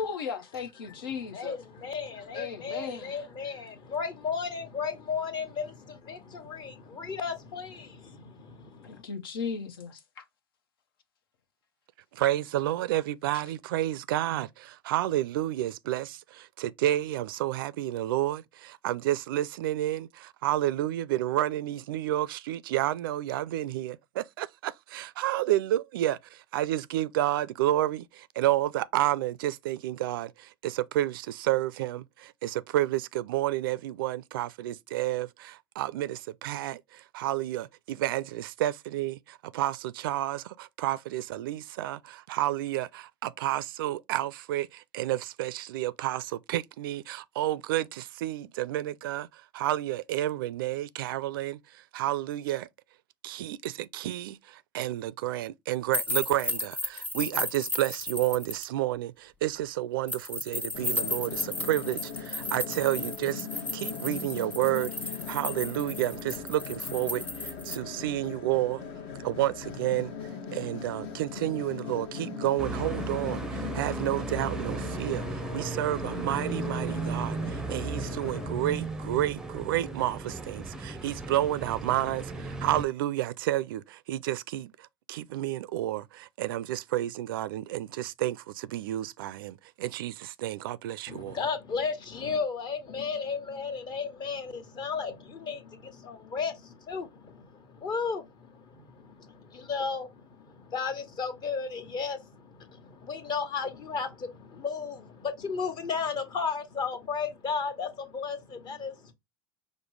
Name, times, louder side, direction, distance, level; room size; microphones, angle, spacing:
voice 1, 0.0-1.6 2.3-3.1 8.8-10.2, left 6 dB, 75° left, 0.9 m, -36 dB
voice 2, 0.8-9.0 91.1-109.1, left 5 dB, 35° left, 1.3 m, -34 dB
voice 3, 12.1-52.7 53.2-68.8 69.2-70.1 70.5-91.4, right 14 dB, 70° right, 0.4 m, -30 dB
sound 1, 55.9-58.6 60.1-67.8, left 2 dB, 15° left, 1.4 m, -34 dB
sound 2, 60.7-78.5, left 6 dB, 55° left, 1.0 m, -40 dB
sound 3, 72.6-82.8, right 3 dB, 5° right, 0.6 m, -35 dB
5.1 x 2.1 x 4.6 m
hypercardioid pair, 90°, 12 cm